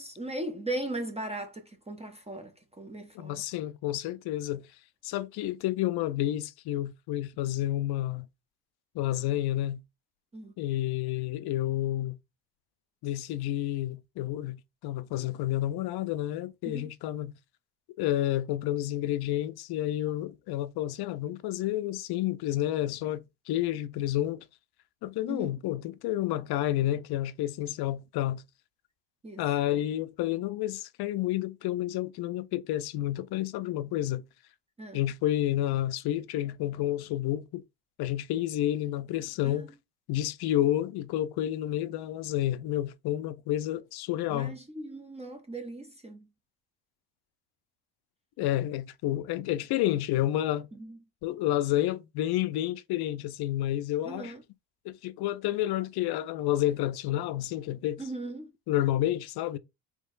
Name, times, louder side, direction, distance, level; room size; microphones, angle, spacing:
voice 1, 0.0-2.5 2.8-3.4 10.3-10.5 16.6-16.9 25.3-25.5 29.2-29.4 34.8-35.0 39.4-39.7 44.3-46.3 50.8-51.0 54.0-54.4 58.0-58.5, right 2 dB, 15° right, 0.6 m, -38 dB
voice 2, 3.1-4.7 5.0-8.2 8.9-9.8 10.6-12.2 13.0-17.3 18.0-24.4 25.0-28.4 29.4-34.2 34.9-37.6 38.0-39.7 40.1-44.6 48.4-50.7 51.2-54.3 54.8-58.0 58.7-59.6, left 13 dB, 50° left, 0.5 m, -30 dB
3.6 x 3.1 x 2.5 m
supercardioid pair, 90°, 49 cm